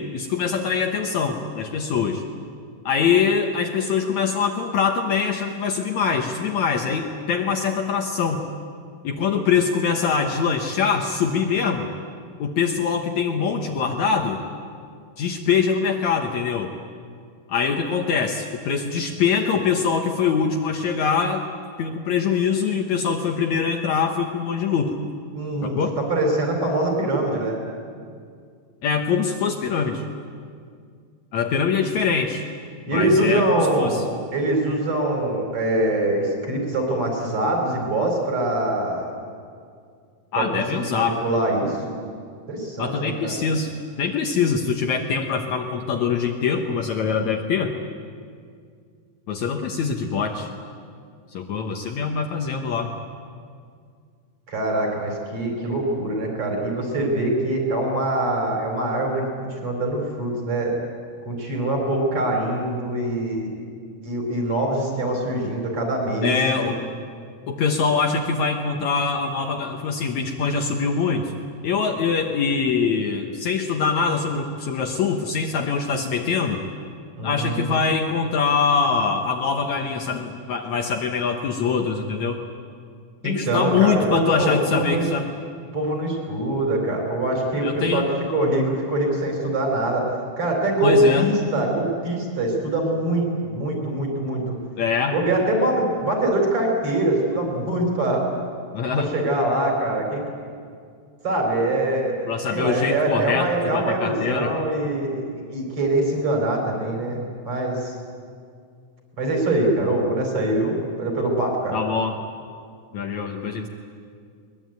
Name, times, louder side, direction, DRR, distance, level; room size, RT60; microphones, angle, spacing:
voice 1, 0.0-2.3 2.9-8.4 9.0-11.9 12.4-14.4 15.2-16.7 17.5-21.5 21.8-24.9 25.6-26.0 28.8-30.0 31.3-32.4 32.9-34.0 40.3-41.2 42.8-47.7 49.3-50.5 51.3-52.9 66.2-66.8 67.5-71.3 71.6-76.6 77.2-82.4 83.2-85.3 87.6-88.1 90.8-91.3 94.8-95.2 98.7-99.1 102.3-104.6 111.7-112.2 112.9-113.7, left 6 dB, 65° left, 4 dB, 2.2 m, -23 dB
voice 2, 25.3-27.6 32.8-39.1 40.3-40.4 40.7-42.0 42.5-43.4 54.5-60.8 61.3-63.5 64.0-66.8 77.2-77.6 83.2-85.0 85.7-90.1 90.4-94.5 95.1-98.3 99.0-100.2 101.2-107.9 109.2-111.8, right 1 dB, 40° right, 0 dB, 5.8 m, -23 dB
22.5 x 21.0 x 9.4 m, 2.2 s
omnidirectional pair, 4.0 m